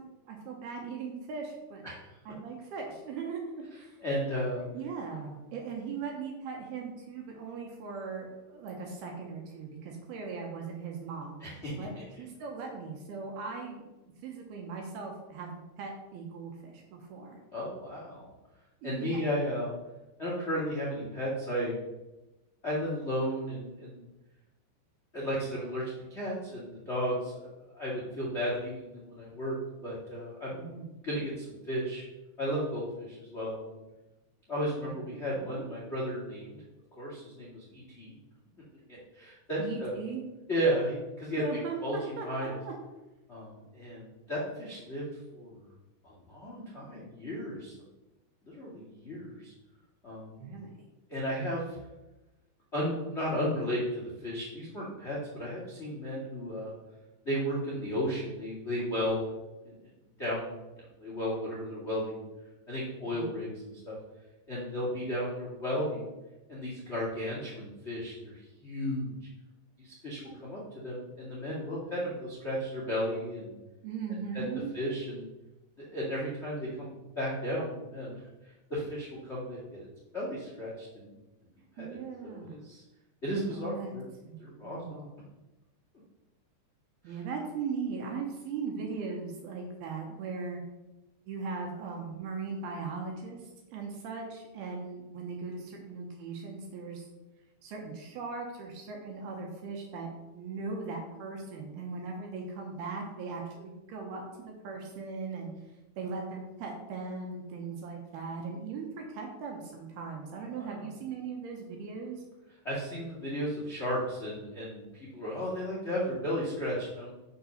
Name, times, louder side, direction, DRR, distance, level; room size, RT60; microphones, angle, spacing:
voice 1, 0.0-1.8 2.3-4.0 4.7-11.5 11.8-11.9 12.2-13.9 14.2-17.4 18.8-19.2 30.5-30.9 34.8-35.0 35.3-35.7 39.6-40.2 41.4-42.7 50.4-50.7 63.1-63.3 73.8-74.7 81.8-82.6 83.5-83.9 84.2-85.1 87.0-90.6 91.3-97.1 97.6-100.1 100.3-105.5 106.0-112.2, right 5 dB, 70° right, 1 dB, 2.6 m, -39 dB
voice 2, 4.0-4.6 11.4-12.0 17.5-18.3 18.8-19.7 20.2-21.7 22.6-24.0 25.1-27.5 27.7-30.7 31.0-32.0 32.4-33.8 34.5-36.6 36.9-38.1 39.1-39.9 40.5-41.4 41.8-42.6 43.3-45.6 46.0-47.7 48.5-49.5 50.0-50.5 51.1-51.8 52.7-56.7 57.2-59.2 59.6-59.7 60.2-60.6 61.0-62.2 62.7-63.9 64.5-66.1 66.5-68.3 68.6-69.1 69.8-73.5 74.3-74.4 74.7-75.3 75.8-78.2 78.7-79.9 80.1-81.1 81.8-82.0 82.2-82.8 83.2-84.1 84.4-85.0 87.0-87.1 110.6-110.8 112.6-117.1, equal, 50° left, -7 dB, 0.8 m, -34 dB
6.7 x 5.5 x 6.4 m, 1.0 s
omnidirectional pair, 5.3 m